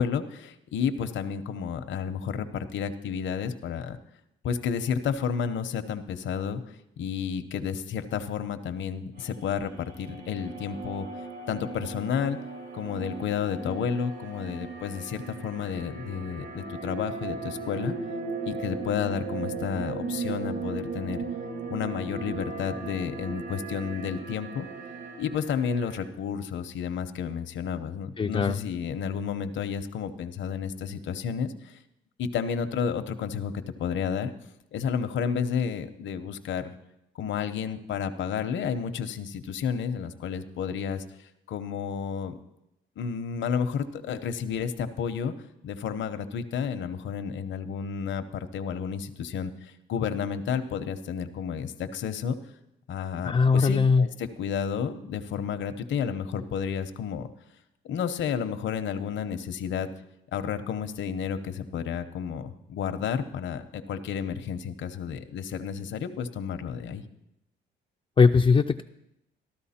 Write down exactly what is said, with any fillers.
vuelo y, pues, también como a lo mejor repartir actividades para, pues, que de cierta forma no sea tan pesado y que de cierta forma también se pueda repartir el tiempo tanto personal como del cuidado de tu abuelo, como de, pues, de cierta forma de de de tu trabajo y de tu escuela, y que te pueda dar como esta opción a poder tener una mayor libertad de en cuestión del tiempo y, pues, también los recursos y demás que me mencionabas, ¿no? Sí, No sé claro. si en algún momento hayas como pensado en estas situaciones. Y también otro otro consejo que te podría dar es, a lo mejor, en vez de de buscar como alguien para pagarle, hay muchas instituciones en las cuales podrías como, mm, a lo mejor, t recibir este apoyo de forma gratuita, en a lo mejor en en alguna parte o alguna institución gubernamental podrías tener como este acceso a, Ah, pues sí, a órale. este cuidado de forma gratuita y a lo mejor podrías como, no sé, a lo mejor en alguna necesidad ahorrar como este dinero que se podría como guardar para, eh, cualquier emergencia en caso de de ser necesario, pues tomarlo de ahí. Oye, pues fíjate que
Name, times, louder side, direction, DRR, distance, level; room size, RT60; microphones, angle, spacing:
voice 1, 0.0-4.0 4.4-6.6 7.0-11.1 11.5-12.4 12.7-17.9 18.4-21.2 21.7-24.7 25.2-31.8 32.2-33.5 33.8-34.3 34.7-36.7 37.1-42.4 43.0-45.3 45.6-52.4 52.9-57.3 57.8-59.9 60.3-67.0, left 7 dB, 70° left, 8 dB, 0.9 m, -31 dB
sound 1, 9.2-26.1, right 4 dB, 70° right, 3.7 m, -37 dB
voice 2, 28.2-28.6 53.2-54.1 68.2-68.8, left 5 dB, 25° left, 3 dB, 0.4 m, -20 dB
14.0 x 12.5 x 4.3 m, 0.85 s
cardioid pair, 90°, 20 cm